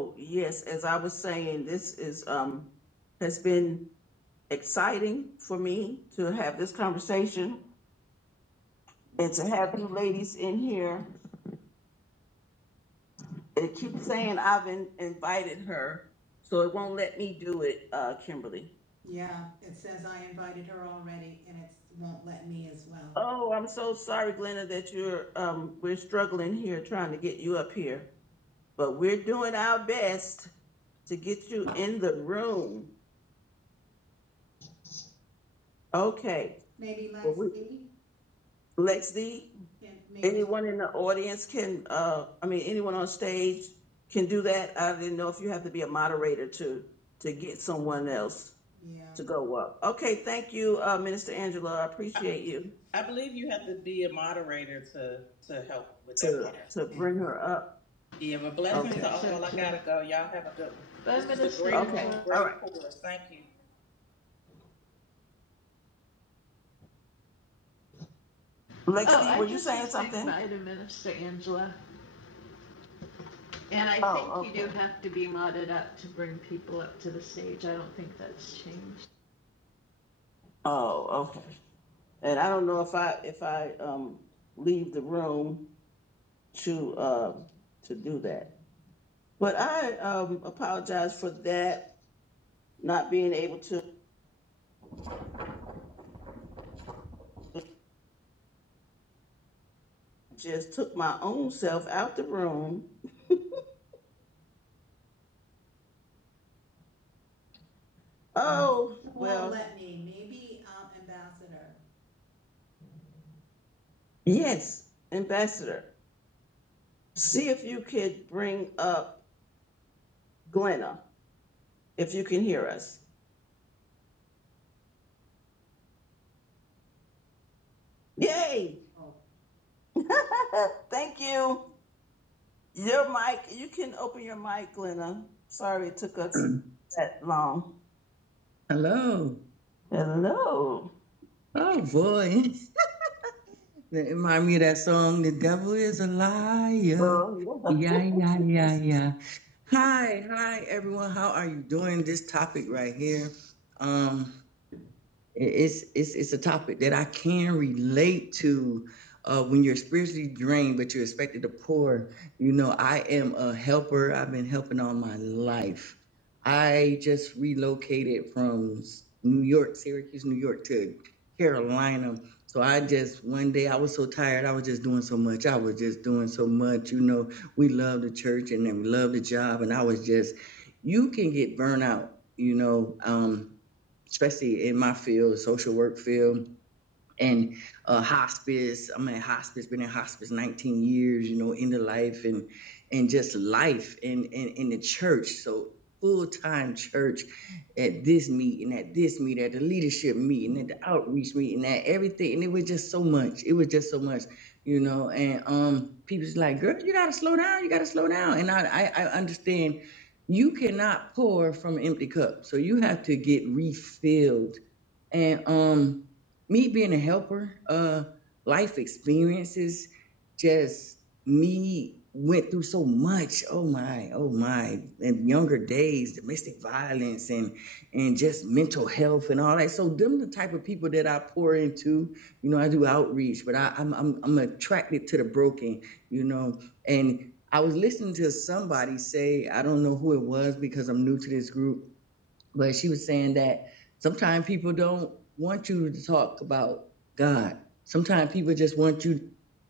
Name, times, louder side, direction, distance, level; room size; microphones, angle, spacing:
voice 1, 0.0-2.7 3.2-3.8 4.5-7.6 9.2-11.2 11.4-11.6 13.2-16.0 16.5-18.7 23.1-28.0 28.8-30.5 31.1-32.9 34.8-35.1 35.9-36.5 37.2-37.5 38.8-39.7 40.2-43.7 44.1-46.8 47.2-48.4 49.1-52.6 56.2-56.5 56.7-57.6 58.7-59.1 61.7-62.5 68.0-68.1 68.9-70.3 74.0-74.7 80.6-81.6 82.2-84.2 84.6-85.6 86.5-87.4 87.9-88.4 89.4-91.8 92.8-93.8 100.4-102.8 103.3-103.6 108.3-108.9 109.2-109.5 112.9-113.0 114.3-114.8 115.1-115.8 117.2-119.0 120.5-121.0 122.0-122.9 128.2-128.7 129.9-131.6 132.7-135.3 135.5-136.3 136.9-137.7 139.9-140.9 147.0-148.7, left 1 dB, 10° left, 1.6 m, -30 dB
voice 2, 19.0-23.2 36.8-37.3 37.5-37.8 39.8-40.4 48.7-49.3 108.4-108.7 109.2-111.8 128.9-129.1 200.4-200.7, right 1 dB, 75° right, 4.2 m, -41 dB
voice 3, 52.9-56.6 56.9-57.1 58.2-60.8 61.2-62.5 62.7-63.5, left 3 dB, 45° left, 2.7 m, -34 dB
voice 4, 58.1-58.4 58.7-59.8 60.9-62.2 68.7-79.1, left 3 dB, 90° left, 1.2 m, -32 dB
sound 1, 94.8-97.6, right 1 dB, 30° right, 7.5 m, -44 dB
voice 5, 138.7-139.4 141.5-143.3 143.9-147.2 147.7-149.4 149.7-153.5 153.8-154.4 155.3-165.9 166.4-170.9 171.4-172.2 172.5-182.1 182.4-183.4 184.1-186.4 187.2-195.7 196.0-210.0 210.3-214.5 215.1-216.0 216.5-218.0 218.5-219.9 220.4-220.9 221.3-221.9 222.1-236.5 236.8-237.2 237.5-241.8 242.5-243.6 244.0-245.1 245.4-246.8 247.2-247.5 247.9-249.2, right 3 dB, 55° right, 0.9 m, -26 dB
17.5 x 17.0 x 4.0 m
head